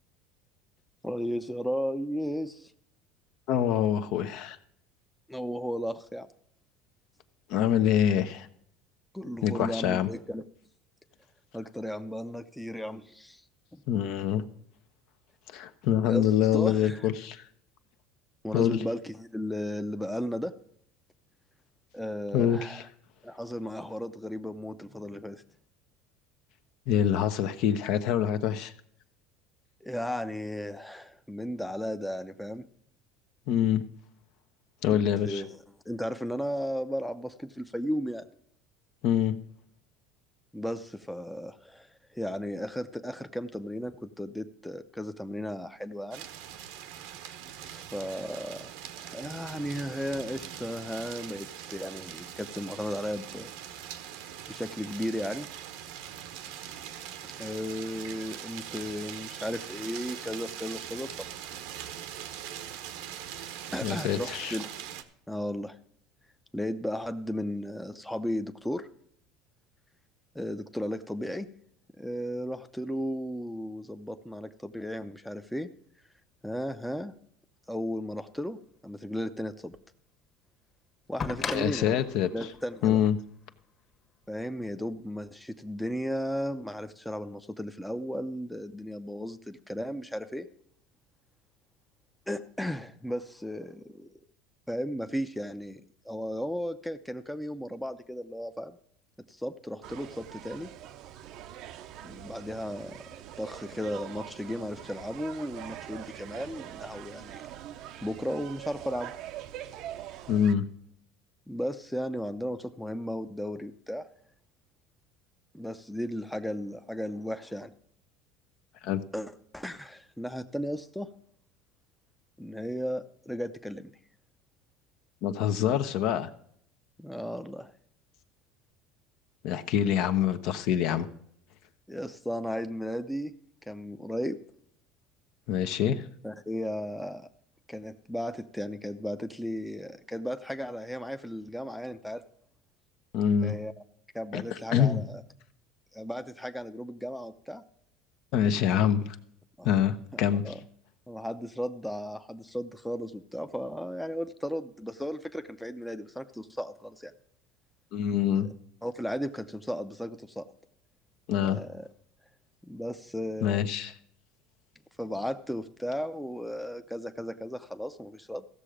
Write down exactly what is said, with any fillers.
ريس يا ريس. اه اخويا. هو هو الاخ يعني. عامل ايه؟ كله ليك فل يا وحشة عم، يا انت ايه عم. الكلام؟ اكتر يا عم، بقالنا كتير يا عم. مم. يا الحمد لله والله اسطى، زي الفل. مناسبة قول. بقى الكتير اللي اللي بقالنا ده. آه. قول. حصل معايا حوارات غريبة موت الفترة اللي فاتت. ايه اللي حصل؟ احكي لي حاجات حلوة ولا حاجات وحشة؟ يعني من ده على ده يعني فاهم. امم قول لي يا كنت باشا. انت عارف ان انا بلعب باسكت في الفيوم يعني. امم بس ف يعني اخر اخر كام تمرينة كنت اديت كذا تمرينة حلوة يعني. ف يعني هي اتها بقت يعني الكابتن معتمد عليا ب- بشكل كبير يعني. اه، انت مش عارف ايه كذا في كذا في كذا طب. يا رحت ساتر. اه والله، لقيت بقى حد من اصحابي دكتور، اه، دكتور علاج طبيعي. اه، رحت له، ظبطنا علاج طبيعي ومش عارف ايه. ها ها اول ما رحت له قامت رجلي التانية اتصابت، واحنا في يا التمرين اهو ساتر. ده التانية بقى. امم فاهم، يا دوب مشيت الدنيا، ما عرفتش العب الماتشات اللي في الاول، الدنيا بوظت الكلام مش عارف ايه. بس آه، فاهم مفيش يعني، هو هو ك- كانوا كام يوم ورا بعض كده اللي هو فاهم. اتصبت، رحت له اتصبت تاني. بعدها طخ كده ماتش جه ما عرفتش العبه، وماتش ودي كمان او يعني بكره ومش عارف العبه. امم بس يعني وعندنا ماتشات مهمه والدوري وبتاع. بس دي الحاجه الحاجه الوحشه يعني. حلو. الناحيه التانيه يا اسطى، ان هي رجعت تكلمني. ما تهزرش بقى. اه والله. احكي لي يا عم بالتفصيل يا عم. يا اسطى انا عيد ميلادي كان قريب. ماشي. هي كانت بعتت يعني كانت بعتت لي كانت بعتت حاجه على، هي معايا في الجامعه يعني انت عارف. فهي امم كانت بعتت لي حاجه على، بعتت حاجه على جروب الجامعه وبتاع. ماشي يا عم. اه كمل. محدش رد محدش رد خالص وبتاع، ف يعني قلت ارد، بس هو الفكره كان في عيد ميلادي، بس انا كنت مسقط خالص يعني. امم هو في العادي ما كانش مسقط بس انا كنت مسقط. اه بس ماشي. فبعت وبتاع وكذا كذا كذا خلاص ومفيش رد.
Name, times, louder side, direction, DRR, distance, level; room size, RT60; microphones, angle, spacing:
voice 1, 1.0-2.7 5.3-6.3 9.1-10.4 11.5-13.4 13.7-13.8 16.1-17.0 18.4-20.6 21.9-22.8 23.2-25.4 29.8-32.7 34.9-35.6 35.9-38.2 40.5-46.3 47.6-53.5 54.5-55.5 57.4-61.2 63.7-64.7 65.3-65.8 66.5-68.9 70.3-71.5 72.0-75.7 76.4-77.1 77.7-79.8 81.1-82.0 82.3-83.0 84.3-90.5 92.3-94.1 94.7-98.8 99.3-100.7 102.0-103.0 103.4-107.5 108.0-109.1 111.5-114.0 115.5-117.7 119.1-121.1 122.4-123.9 127.0-127.7 131.9-133.3 133.7-134.4 136.2-137.3 137.7-142.2 143.4-143.7 144.1-145.2 145.9-147.6 149.6-149.7 150.4-150.6 151.1-157.1 158.8-160.5 161.4-161.9 162.6-163.6 165.0-168.5, equal, ahead, 7 dB, 0.6 m, -35 dB
voice 2, 3.5-4.6 7.5-8.5 9.4-10.1 13.9-14.4 15.5-17.4 18.5-18.8 22.3-22.8 26.9-28.7 33.5-33.8 34.8-35.4 39.0-39.3 63.8-64.6 81.5-82.3 82.8-83.1 110.3-110.7 118.8-119.0 125.2-126.3 129.4-131.1 135.5-136.1 143.1-143.6 144.3-144.4 144.7-145.0 148.3-149.2 149.6-150.5 157.9-158.5 161.3-161.6 163.4-163.9, left 9 dB, 65° left, 9 dB, 0.8 m, -25 dB
sound 1, 46.1-65.0, right 10 dB, 75° right, 1.0 m, -42 dB
sound 2, 79.7-79.8 81.2-84.1 85.3-85.4, left 5 dB, 30° left, 1.3 m, -38 dB
sound 3, 99.8-110.5, right 11 dB, 55° right, 0.6 m, -44 dB
15.0 x 6.7 x 4.9 m, 0.66 s
supercardioid pair, 130°, 0 cm